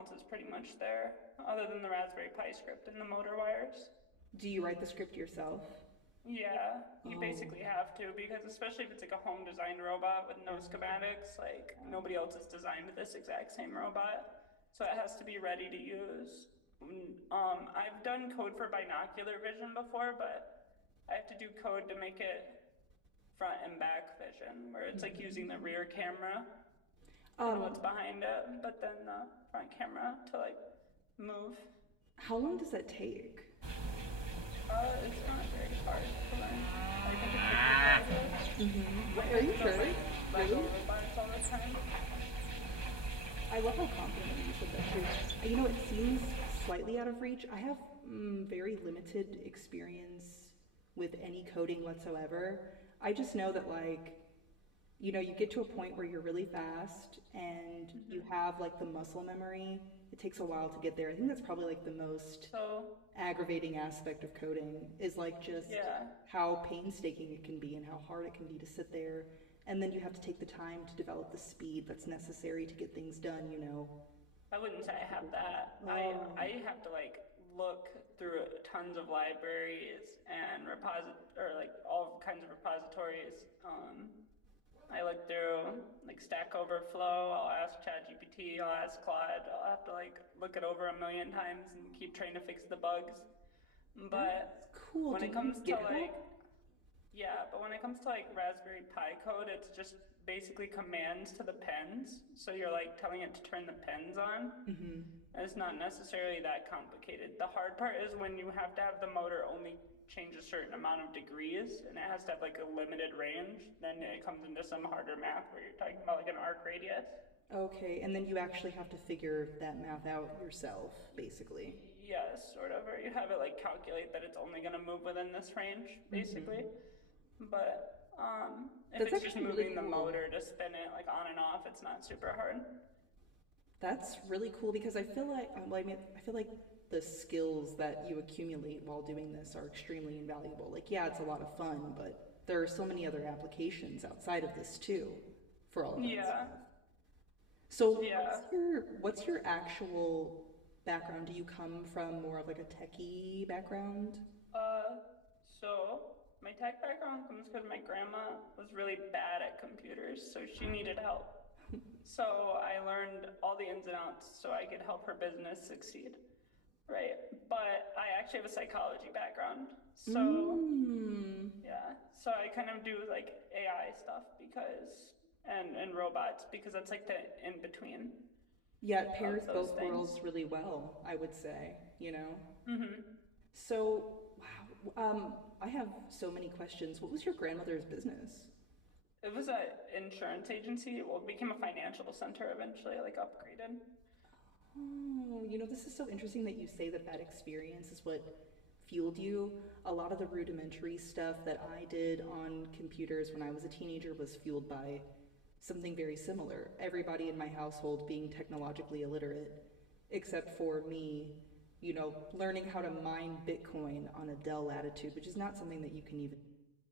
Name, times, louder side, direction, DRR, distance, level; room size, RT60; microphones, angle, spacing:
voice 1, 0.0-3.9 6.2-14.3 14.8-16.4 16.8-20.4 21.1-22.5 23.4-26.5 27.5-29.3 29.5-30.6 31.2-31.7 34.7-36.7 37.0-38.3 39.1-39.9 40.3-41.8 57.9-58.3 62.5-62.9 65.5-66.1 74.5-77.1 77.4-83.3 83.6-84.1 84.9-93.2 93.9-94.5 95.1-96.1 97.1-99.9 100.2-104.5 105.3-109.8 110.1-117.1 121.1-121.2 121.7-126.6 127.4-127.8 128.1-132.6 146.0-146.5 148.0-148.4 154.5-155.0 155.5-156.0 156.4-161.3 162.1-166.1 166.9-167.2 167.5-169.7 170.0-170.6 171.6-175.1 175.4-178.1 179.2-180.0 182.7-183.0 189.2-193.8, left 5 dB, 90° left, 5 dB, 3.2 m, -41 dB
voice 2, 4.3-5.8 7.0-7.5 10.5-10.9 11.8-12.0 24.9-25.8 27.1-27.8 32.2-33.5 38.6-40.0 40.3-40.7 42.6-50.5 51.0-54.1 55.0-59.8 60.2-62.5 63.1-65.6 66.3-73.9 74.8-74.9 75.2-75.3 75.8-76.5 84.7-84.9 94.1-94.3 94.7-96.1 104.7-105.1 117.5-121.7 126.1-126.5 129.0-130.1 133.8-136.5 136.9-142.2 142.5-145.2 145.7-146.1 147.7-148.0 148.5-150.3 150.9-154.2 160.6-160.8 161.7-161.8 170.1-171.5 178.8-182.4 183.5-184.1 184.4-188.5 194.3-194.4 194.7-198.2 198.9-205.0 205.6-209.5 210.1-211.3 211.8-216.3, right 1 dB, 65° right, 0 dB, 3.1 m, -41 dB
sound 1, 33.6-46.7, right 2 dB, 20° right, 0.8 m, -37 dB
26.0 x 25.0 x 8.1 m, 0.94 s
omnidirectional pair, 1.5 m